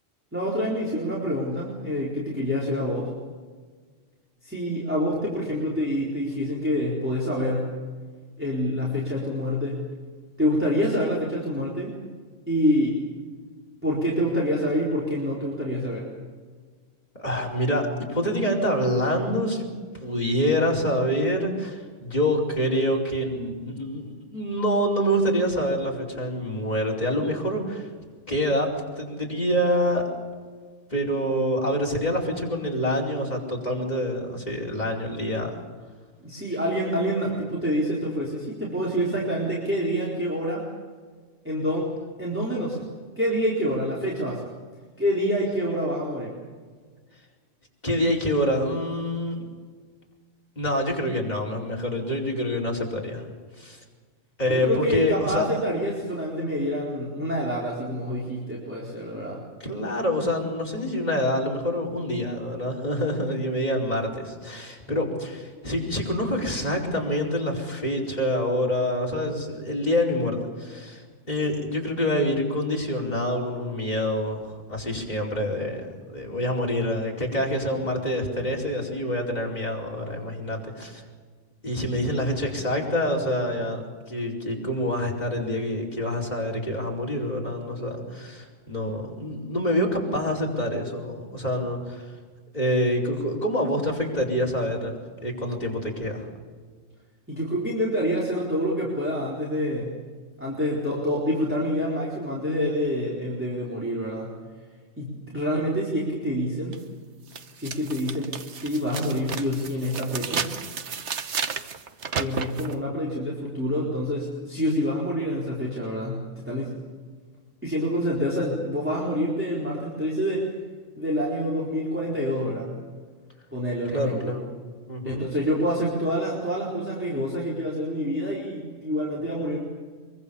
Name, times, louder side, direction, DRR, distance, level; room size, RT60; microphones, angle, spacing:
voice 1, 0.3-3.1 4.4-7.7 8.4-9.8 10.4-12.0 12.5-13.0 13.8-16.0 36.2-40.7 41.4-41.9 42.2-42.9 43.2-44.5 45.0-46.3 54.5-59.4 64.9-65.0 97.3-99.9 100.4-104.3 105.0-106.8 107.6-110.5 112.1-116.7 117.6-120.5 121.0-122.7 123.5-124.3 125.0-129.6, equal, 10° right, -5 dB, 4.3 m, -27 dB
voice 2, 17.2-19.7 20.0-27.9 28.3-30.1 30.9-35.5 47.8-49.4 50.6-53.3 53.6-53.8 54.4-55.5 59.6-71.0 71.3-81.0 81.6-92.1 92.5-95.0 95.2-96.2 123.9-124.5 124.9-125.3, equal, 35° left, 0 dB, 5.0 m, -26 dB
Unfold paper - actions, 106.7-106.8 107.3-112.7, right 6 dB, 65° right, 1.3 m, -32 dB
24.5 x 23.5 x 7.2 m, 1.5 s
omnidirectional pair, 1.3 m